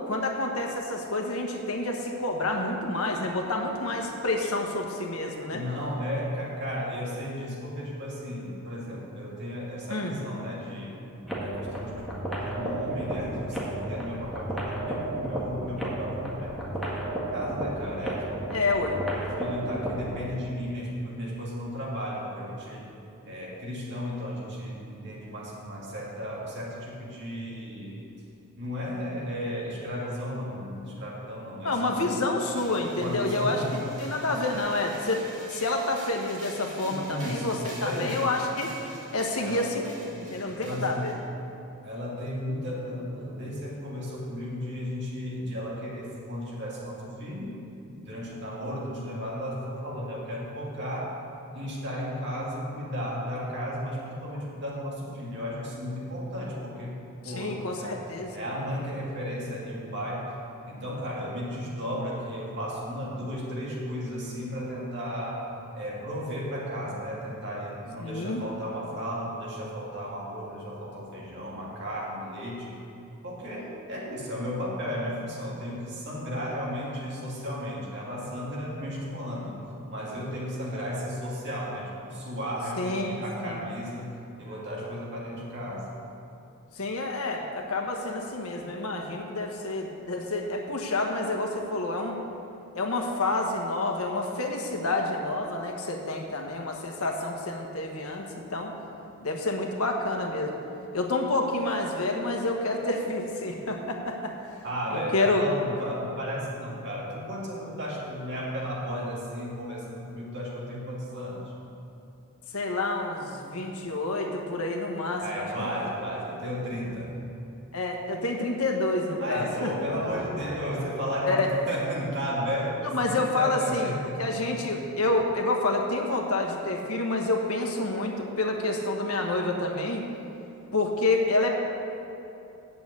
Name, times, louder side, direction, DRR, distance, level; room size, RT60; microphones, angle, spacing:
voice 1, 0.1-5.6 9.9-10.2 18.5-19.0 31.6-37.6 37.8-38.7 39.1-41.1 57.2-58.3 68.0-68.4 82.8-83.7 86.7-92.1 92.7-98.7 99.2-100.5 100.9-104.3 104.9-105.4 112.5-115.7 117.7-119.7 121.2-121.5 122.9-123.9 124.2-130.0 130.7-131.5, left 2 dB, 85° left, 2 dB, 1.3 m, -28 dB
voice 2, 5.5-10.9 11.4-18.5 19.1-22.9 23.2-28.0 28.6-32.1 33.0-33.8 36.8-38.2 39.4-39.6 40.5-41.1 41.8-47.6 48.0-51.1 51.5-57.0 57.2-60.3 60.7-65.4 65.7-72.7 73.2-79.6 79.9-84.1 84.4-85.9 104.6-111.5 115.2-117.2 119.2-124.5 125.0-125.1, equal, 55° right, -4 dB, 2.4 m, -34 dB
sound 1, 11.2-20.2, right 1 dB, ahead, 1.7 m, -33 dB
sound 2, 32.4-41.1, right 1 dB, 35° right, 2.5 m, -46 dB
8.7 x 6.9 x 8.2 m, 2.8 s
head